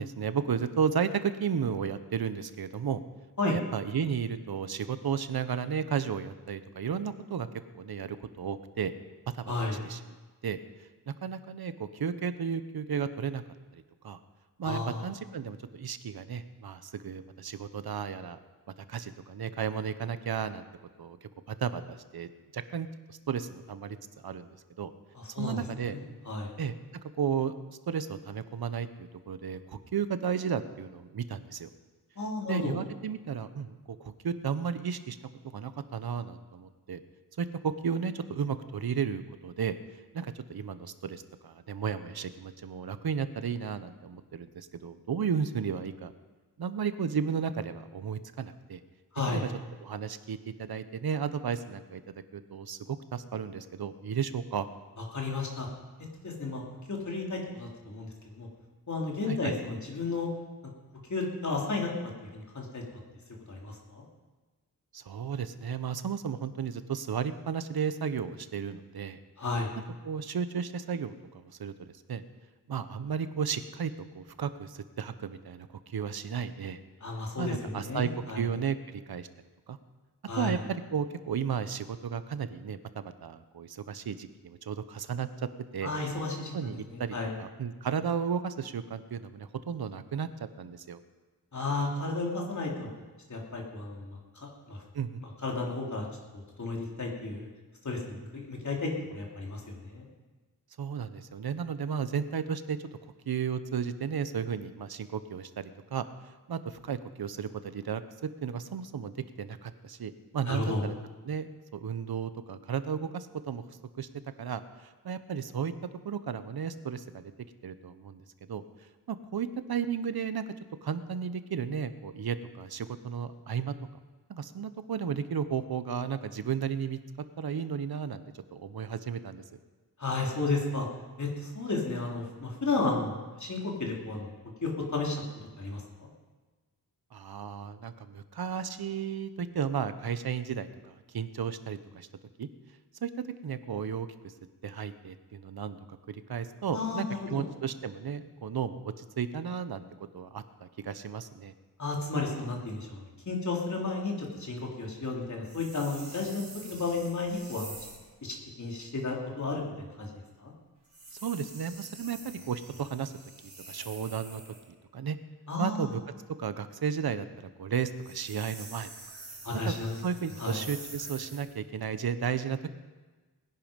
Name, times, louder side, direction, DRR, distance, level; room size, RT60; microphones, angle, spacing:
voice 1, 0.0-3.0 3.4-7.5 7.7-8.9 9.3-10.0 10.4-10.6 11.1-13.4 13.7-14.2 14.6-18.4 18.9-20.6 21.0-24.0 24.2-24.5 24.8-24.9 25.4-26.0 26.6-26.8 27.2-27.5 27.9-31.7 32.5-35.2 35.5-37.0 37.4-39.7 40.1-46.1 46.6-48.8 49.3-49.5 49.8-52.0 52.3-54.7 59.3-59.5 64.9-69.2 70.0-72.2 72.7-76.8 77.4-78.1 78.3-79.3 79.7-79.8 80.4-85.3 85.7-85.9 86.5-90.3 90.6-91.0 94.9-95.2 100.8-102.8 103.3-106.0 106.5-108.0 108.4-110.9 111.2-113.6 114.0-114.1 114.4-115.7 116.0-117.2 117.6-118.2 118.5-118.6 119.1-120.4 120.8-123.7 124.3-127.0 127.4-128.2 128.5-129.4 137.1-142.1 142.4-142.5 143.0-143.1 143.4-144.3 144.6-149.9 150.1-151.5 161.1-163.1 163.7-164.4 164.9-165.2 165.6-166.0 166.4-167.3 167.6-168.9 169.6-169.7 170.0-172.7, right 7 dB, 85° right, 12 dB, 0.9 m, -33 dB
voice 2, 9.5-9.8 14.6-15.1 25.1-26.5 32.2-32.8 49.1-49.4 55.1-55.7 56.2-56.6 56.9-58.5 58.9-60.3 61.1-61.9 62.2-62.8 63.5-64.0 69.4-69.7 77.0-78.4 80.3-80.6 85.8-87.3 91.5-92.9 93.3-94.8 95.4-96.1 96.3-97.5 97.8-100.1 110.5-110.9 130.0-130.9 131.2-134.3 134.6-135.2 135.6-136.1 146.7-147.4 151.8-157.7 158.2-159.6 160.0-160.1 160.4-160.5 165.5-166.0 169.4-169.9 170.4-170.6, left 3 dB, 50° left, -1 dB, 3.3 m, -33 dB
sound 1, 155.4-158.1 160.8-164.7 167.9-171.6, right 3 dB, 50° right, 4.5 m, -47 dB
20.5 x 10.5 x 5.2 m, 1.3 s
wide cardioid pair, 105°, 36 cm